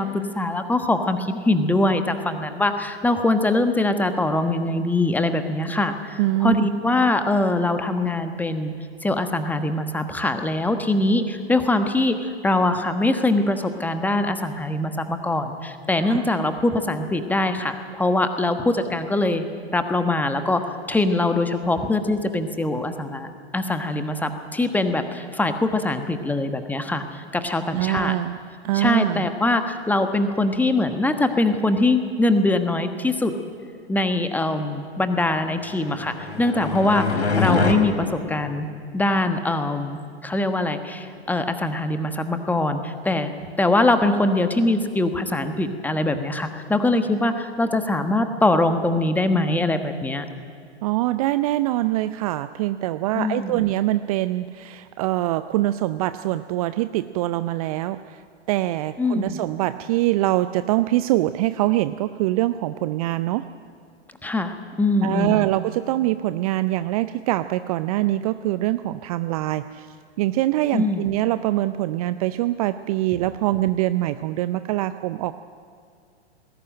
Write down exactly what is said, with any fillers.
ปรึกษาแล้วก็ขอความคิดเห็นด้วยจากฝั่งนั้นว่าเราควรจะเริ่มเจรจาต่อรองยังไงดีอะไรแบบนี้ค่ะพอดีว่าเออเราทำงานเป็นเซลล์อสังหาริมทรัพย์ค่ะแล้วทีนี้ด้วยความที่เราอะค่ะไม่เคยมีประสบการณ์ด้านอสังหาริมทรัพย์มาก่อนแต่เนื่องจากเราพูดภาษาอังกฤษได้ค่ะเพราะว่าแล้วผู้จัดการก็เลยรับเรามาแล้วก็เทรนเราโดยเฉพาะเพื่อที่จะเป็นเซลล์อสังหาอสังหาริมทรัพย์ที่เป็นแบบฝ่ายพูดภาษาอังกฤษเลยแบบนี้ค่ะกับชาวต่างชาติใช่แต่ว่าเราเป็นคนที่เหมือนน่าจะเป็นคนที่เงินเดือนน้อยที่สุดในบรรดาในทีมอะค่ะเนื่องจากเพราะว่าเราไม่มีประสบการณ์ด้านเ, เขาเรียกว่าอะไรอสังหาริมทรัพย์มาก่อนแต่แต่ว่าเราเป็นคนเดียวที่มีสกิลภาษาอังกฤษอะไรแบบนี้ค่ะเราก็เลยคิดว่าเราจะสามารถต่อรองตรงนี้ได้ไหมอะไรแบบนี้อ๋อได้แน่นอนเลยค่ะเพียงแต่ว่าไอ้ตัวเนี้ยมันเป็นคุณสมบัติส่วนตัวที่ติดตัวเรามาแล้วแต่คุณสมบัติที่เราจะต้องพิสูจน์ให้เขาเห็นก็คือเรื่องของผลงานเนาะค่ะเออเราก็จะต้องมีผลงานอย่างแรกที่กล่าวไปก่อนหน้านี้ก็คือเรื่องของไทม์ไลน์อย่างเช่นถ้าอย่างปีนี้เราประเมินผลงานไปช่วงปลายปีแล้วพอเงินเดือนใหม่ของเดือนมกราคมออก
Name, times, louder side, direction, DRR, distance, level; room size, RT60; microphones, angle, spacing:
voice 1, 0.0-8.7 9.0-19.4 19.7-20.6 20.9-23.3 23.5-28.1 28.7-33.3 33.9-38.7 38.9-43.3 43.6-50.2 53.1-53.6 59.0-59.4 64.2-65.5 70.7-71.1, left 2 dB, 5° left, 8 dB, 1.2 m, -23 dB
voice 2, 6.2-6.7 16.0-16.3 27.7-28.4 28.6-29.3 50.8-58.2 58.5-63.5 65.0-75.3, right 15 dB, 35° right, 13 dB, 0.5 m, -24 dB
sound 1, 35.8-37.7, left 5 dB, 80° left, 3.0 m, -24 dB
19.5 x 17.0 x 9.0 m, 2.2 s
figure-of-eight pair, 110°, 33 cm